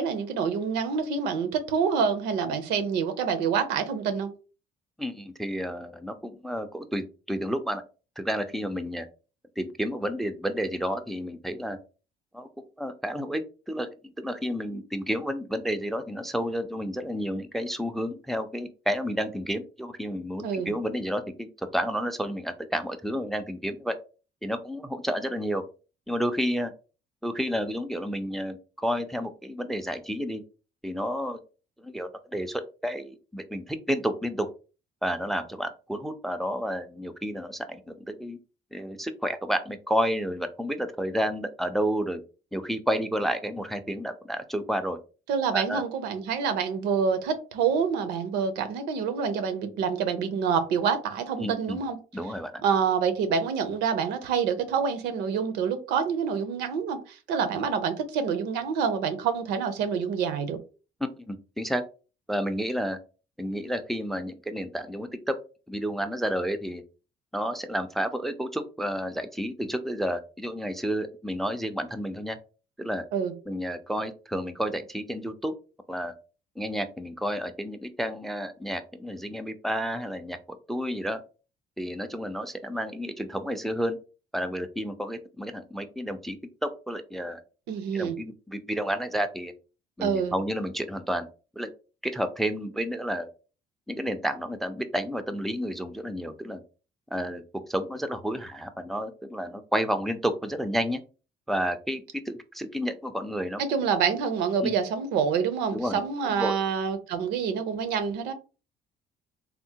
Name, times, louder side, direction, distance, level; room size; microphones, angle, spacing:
voice 1, 0.0-4.3 20.4-20.7 45.3-52.0 52.6-60.6 73.1-73.3 87.7-88.2 90.0-90.3 103.6-108.3, right 6 dB, 90° right, 0.6 m, -27 dB
voice 2, 5.0-7.8 8.2-9.1 9.6-11.8 12.3-12.5 12.8-13.4 13.7-24.0 24.4-25.6 26.1-26.7 27.2-30.4 30.8-31.4 31.8-34.5 35.0-38.4 38.7-42.2 42.5-45.0 45.5-45.8 51.4-51.8 52.1-52.6 61.0-61.8 62.3-63.0 63.4-65.4 65.7-66.8 67.3-72.4 72.8-73.0 73.5-75.5 75.9-76.1 76.6-80.4 80.7-81.2 81.8-84.0 84.3-87.4 87.9-89.5 90.0-91.3 91.6-91.7 92.0-93.3 93.9-96.6 97.1-97.4 97.7-101.0 101.5-103.6 104.6-104.8 105.7-106.5, equal, ahead, 0.3 m, -31 dB
3.5 x 2.0 x 2.7 m
cardioid pair, 110°, 17 cm